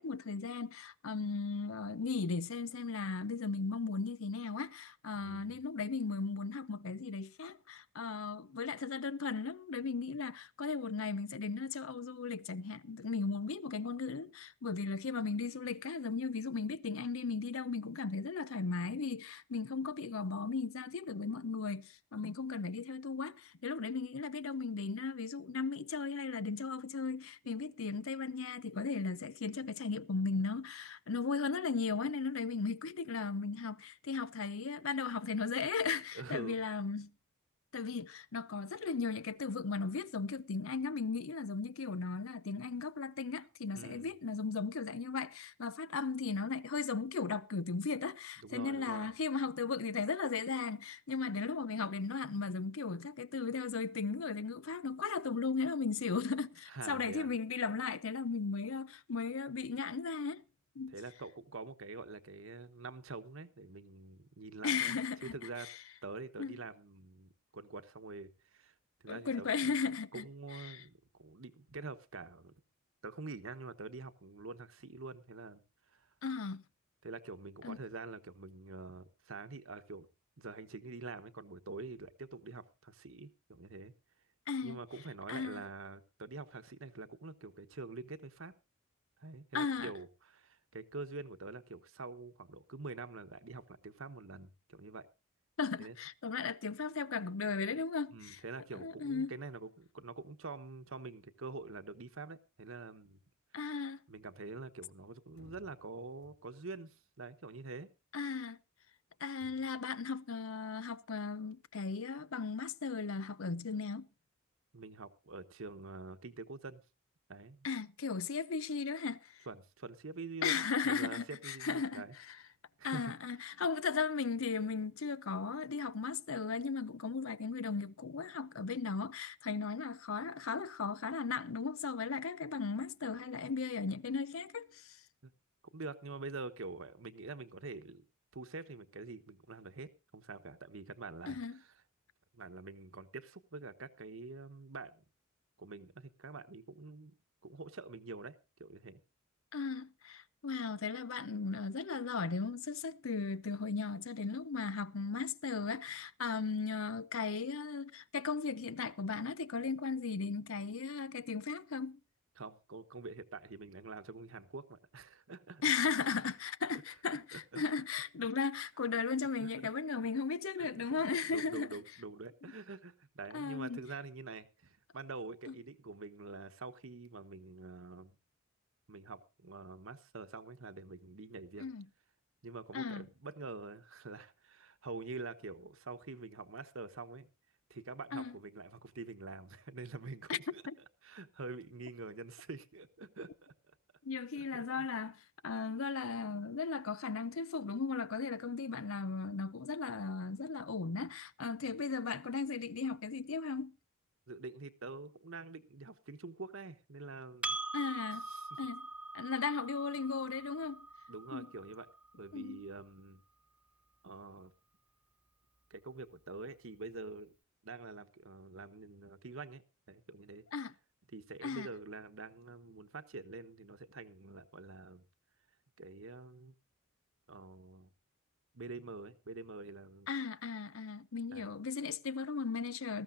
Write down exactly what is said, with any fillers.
một thời gian, ừm, ờ, nghỉ để xem xem là bây giờ mình mong muốn như thế nào á. Ờ, nên lúc đấy mình mới muốn học một cái gì đấy khác. Ờ, với lại thật ra đơn thuần lắm, lúc đấy mình nghĩ là có thể một ngày mình sẽ đến, ơ, châu Âu du lịch chẳng hạn, t mình muốn biết một cái ngôn ngữ. Bởi vì là khi mà mình đi du lịch á, giống như ví dụ mình biết tiếng Anh đi, mình đi đâu mình cũng cảm thấy rất là thoải mái vì mình không có bị gò bó, mình giao tiếp được với mọi người và mình không cần phải đi theo tour á. Thế lúc đấy mình nghĩ là biết đâu mình đến, a, ví dụ Nam Mỹ chơi hay là đến châu Âu chơi, mình biết tiếng Tây Ban Nha thì có thể là sẽ khiến cho cái trải nghiệm của mình nó nó vui hơn rất là nhiều á, nên lúc đấy mình mới quyết định là mình học. Thì học thấy ban đầu học thấy nó dễ, tại vì Ừ. là tại vì nó có rất là nhiều những cái từ vựng mà nó viết giống kiểu tiếng Anh á, mình nghĩ là giống như kiểu nó là tiếng Anh gốc Latin á, thì nó sẽ Ừm. viết nó giống giống kiểu dạng như vậy, và phát âm thì nó lại hơi giống kiểu đọc kiểu tiếng Việt á. Đúng Thế rồi, nên đúng rồi. là khi mà học từ vựng thì thấy rất là dễ dàng, nhưng mà đến lúc mà mình học đến đoạn mà giống kiểu các cái từ theo giới tính rồi thì ngữ pháp nó quá là tùm lum, thế là mình xỉu. Sau À, đấy thế thì à? mình đi làm lại, thế là mình mới, ơ, mới, ơ, bị ngãng ra á. Ừm. Thế là cậu cũng có một cái, gọi là, cái, ơ, năm trống đấy để mình nhìn lại đấy. Chứ thực ra tớ thì tớ đi làm quần quật xong rồi thực ra Ơ, thì quần tớ quật. cũng cũng, ơ, cũng định kết hợp cả tớ không nghỉ nhá, nhưng mà tớ đi học luôn thạc sĩ luôn. Thế là Ờ. thế là, kiểu, mình cũng có Ừm. thời gian là, kiểu, mình, ờ, sáng thì à, kiểu, giờ hành chính thì đi làm ấy, còn buổi tối thì lại tiếp tục đi học thạc sĩ, kiểu như thế. À, Nhưng mà cũng phải nói lại à. là tớ đi học thạc sĩ này là cũng là, kiểu, cái trường liên kết với Pháp. Đấy, thế là, À. kiểu, cái cơ duyên của tớ là, kiểu, sau khoảng độ cứ mười năm là lại đi học lại tiếng Pháp một lần, kiểu như vậy. Thế nên Tóm lại là tiếng Pháp theo cả cuộc đời rồi đấy, đúng không? Ừm, thế là, kiểu, Ơ, cũng ừm. cái này nó cũng nó cũng cho cho mình cái cơ hội là được đi Pháp đấy. Thế là À. mình cảm thấy là, kiểu, nó cũng rất là có có duyên, đấy, kiểu như thế. À, à, là bạn học, ờ, học, ờ, cái, ơ, bằng Master là học ở trường nào? Mình học ở trường, ờ, Kinh tế Quốc dân, đấy. À, kiểu xê ép pê giê đó hả? Chuẩn, chuẩn xê ép pê giê luôn, chuẩn, ờ, xê ép pê giê, đấy. À, à, không, thật ra mình thì mình chưa có đi học Master á, nhưng mà cũng có một vài cái người đồng nghiệp cũ á, học ở bên đó, thấy nói là khó khá là khó, khá là nặng, đúng không? So với lại các cái bằng Master hay là em bê a ở những cái nơi khác á. Ừm, cũng được, nhưng mà bây giờ, kiểu, ờ, mình nghĩ là mình có thể thu xếp thì mình cái gì mình cũng làm được hết, không sao cả. Tại vì căn bản À là há. căn bản là mình còn tiếp xúc với cả các cái, ưm, bạn của mình nữa thì các bạn ấy cũng cũng hỗ trợ mình nhiều đấy, kiểu như thế. À, wow, thế là bạn, ờ, rất là giỏi, đúng không? Xuất sắc từ từ hồi nhỏ cho đến lúc mà học Master á. Ờm, ờ, cái, ơ, cái công việc hiện tại của bạn á thì có liên quan gì đến cái, ơ, cái tiếng Pháp không? Không, công công việc hiện tại thì mình đang làm cho công ty Hàn Quốc bạn ạ. Đúng là cuộc đời luôn cho mình những cái bất ngờ mình không biết trước được, đúng không? Đúng, đúng, đúng, đúng đấy. Đấy, nhưng mà Ờm. thực ra thì như này, ban đầu ấy, cái Ừm. ý định của mình là sau khi mà mình, ờ, mình học, ờ, Master xong ấy là để mình đi nhảy việc. Ừm. Nhưng mà có một cái À. bất ngờ là hầu như là, kiểu, sau khi mình học Master xong ấy, thì các bạn học của À. mình lại vào công ty mình làm, nên là mình cũng hơi bị nghi ngờ nhân sinh. Nhiều khi là do là, ờ, do là rất là có khả năng thuyết phục, đúng không? Hoặc là có thể là công ty bạn làm, ờ, nó cũng rất là rất là ổn á. Ờ, thế bây giờ bạn có đang dự định đi học cái gì tiếp không? Dự định thì tớ cũng đang định đi học tiếng Trung Quốc đây, nên là À, à, là đang học Duolingo đấy, đúng không? Đúng rồi, Ừm. kiểu như vậy. Bởi Ừm. vì, ờm, ờ cái công việc của tớ ấy thì bây giờ đang là làm, ờ, làm, ờ, kinh doanh ấy, đấy, kiểu như thế. À, Thì sẽ bây à. giờ là đang, ơ, muốn phát triển lên thì nó sẽ thành là, gọi là, cái, ơ, ờ, bê đê em ấy, bê đê em thì là À, à, à, mình Đấy. hiểu, Business Development Manager.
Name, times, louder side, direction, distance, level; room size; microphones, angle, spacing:
voice 1, 0.0-37.1 37.7-60.4 60.8-60.9 64.6-65.3 65.6-65.7 66.4-66.6 69.1-70.2 70.6-70.8 76.2-76.6 77.6-77.8 84.5-84.8 85.3-85.6 89.5-89.9 95.6-98.4 98.8-99.4 103.5-104.0 108.1-108.6 109.2-114.1 117.6-119.3 120.4-122.0 122.8-135.0 141.3-141.6 149.5-162.0 165.6-171.7 173.3-173.8 181.6-181.9 182.7-183.1 188.1-188.3 190.3-190.4 190.7-190.8 194.0-203.7 207.7-208.2 208.6-208.8 209.1-210.9 211.3-211.5 212.3-212.6 220.5-220.7 221.4-221.7 230.1-233.0, left 5 dB, 85° left, 0.7 m, -36 dB
voice 2, 5.1-5.6 36.1-36.6 43.7-44.1 48.4-49.1 56.7-57.3 60.9-65.7 66.0-68.7 69.0-69.7 70.1-72.5 73.0-75.6 75.9-76.1 77.0-80.1 80.4-83.9 84.6-88.5 89.2-95.1 95.8-95.9 98.1-103.2 104.1-107.9 114.7-116.8 117.3-117.7 119.5-122.1 122.8-123.1 135.2-135.3 135.7-138.0 138.3-141.7 142.3-145.0 145.6-147.1 147.4-149.0 162.4-165.6 167.1-167.6 169.4-169.5 170.6-178.2 178.9-181.6 182.4-187.3 187.7-190.6 191.0-193.7 194.4-194.9 201.6-201.8 204.3-207.6 208.3-208.5 211.1-211.9 212.2-213.2 214.0-214.5 215.7-217.3 217.6-219.6 219.9-220.4 221.1-225.0 225.8-226.5 227.3-227.9 228.5-230.1 231.3-231.5, right 3 dB, 75° right, 1.1 m, -46 dB
sound 1, 105.4-106.9 109.4-110.0, right 1 dB, 60° left, 4.0 m, -64 dB
Percussion, 207.4-212.2, right 2 dB, 5° right, 0.6 m, -43 dB
19.0 x 14.5 x 2.6 m
head